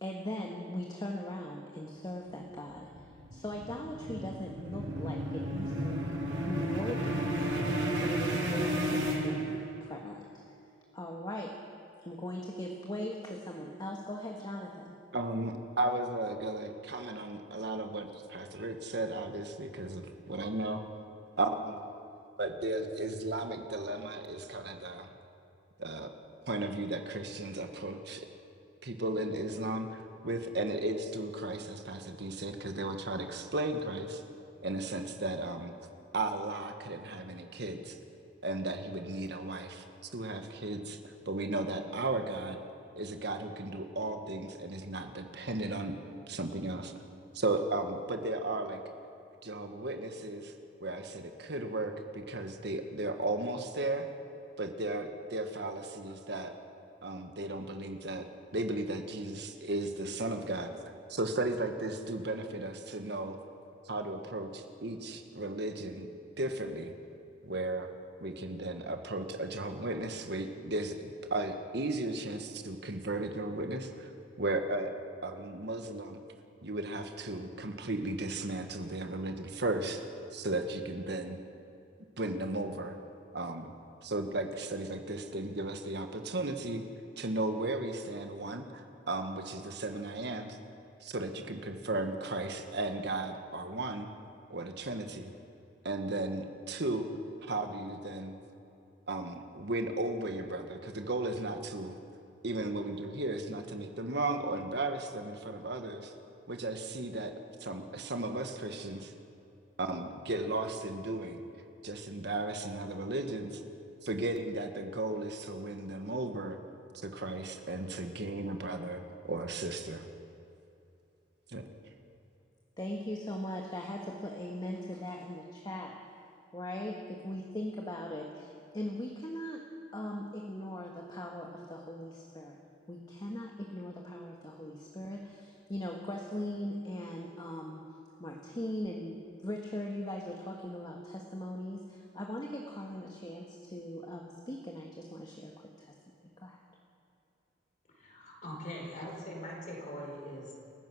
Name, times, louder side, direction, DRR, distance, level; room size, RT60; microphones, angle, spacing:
voice 1, 0.0-6.0 6.4-7.4 8.0-10.4 10.9-11.6 12.0-15.0 122.8-126.0 126.5-129.7 129.9-132.6 132.9-137.8 138.2-145.9 146.2-146.6, left 1 dB, 25° left, 1 dB, 1.5 m, -40 dB
sound 1, 2.8-10.0, equal, 85° right, 5.5 m, -32 dB
voice 2, 15.1-20.8 21.4-21.8 22.4-25.1 25.8-26.1 26.5-28.3 28.8-34.2 34.6-35.7 36.1-38.0 38.4-39.8 40.1-41.0 41.2-42.6 42.9-46.0 46.3-46.9 47.3-48.8 49.4-50.5 50.8-54.1 54.6-56.5 57.0-58.3 58.5-60.7 61.1-63.4 63.8-66.1 66.4-66.9 67.4-67.9 68.2-74.1 74.4-74.9 75.2-76.2 76.6-80.0 80.3-81.4 82.2-82.9 83.3-83.7 84.0-86.8 87.1-90.6 91.0-94.1 94.5-95.3 95.8-97.1 97.4-98.4 99.1-102.0 102.4-106.1 106.5-107.3 107.6-109.1 109.8-111.4 111.8-113.6 114.0-116.6 117.0-120.0 121.5-121.6, right 2 dB, 65° right, 6 dB, 1.6 m, -35 dB
voice 3, 148.0-150.5, equal, 45° left, -1 dB, 4.8 m, -42 dB
27.5 x 15.5 x 6.2 m, 2.7 s
head